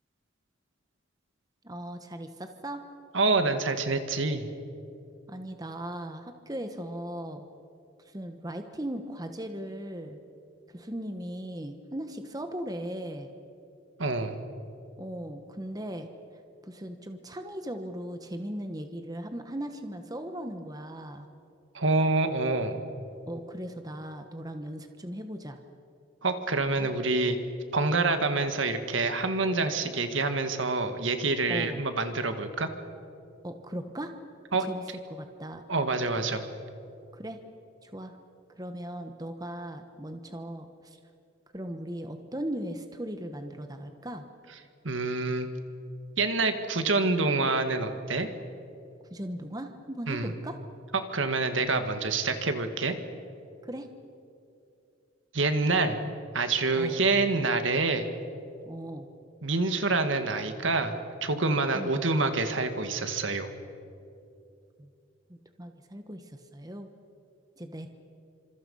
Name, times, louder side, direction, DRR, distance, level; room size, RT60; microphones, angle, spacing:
voice 1, 1.6-2.8 5.3-7.4 8.0-10.2 10.7-13.3 15.0-16.1 16.6-21.3 23.3-25.6 26.8-26.9 27.9-28.2 31.5-31.8 33.4-34.1 34.6-35.6 37.1-37.4 37.8-38.2 38.6-41.0 41.5-44.2 49.1-50.6 53.6-53.9 56.7-57.0 58.6-59.1 61.7-62.0 64.8-64.9 65.3-66.9 67.6-67.9, right 1 dB, 20° right, 7 dB, 1.2 m, -38 dB
voice 2, 3.1-4.5 14.0-14.4 21.7-22.8 26.2-27.4 27.7-32.7 34.5-34.7 35.7-36.4 44.8-45.5 46.2-48.3 50.1-50.3 50.9-53.0 55.3-56.0 56.3-58.1 59.4-63.5, right 3 dB, 75° right, 7 dB, 1.9 m, -27 dB
28.0 x 26.5 x 5.6 m, 2.6 s
head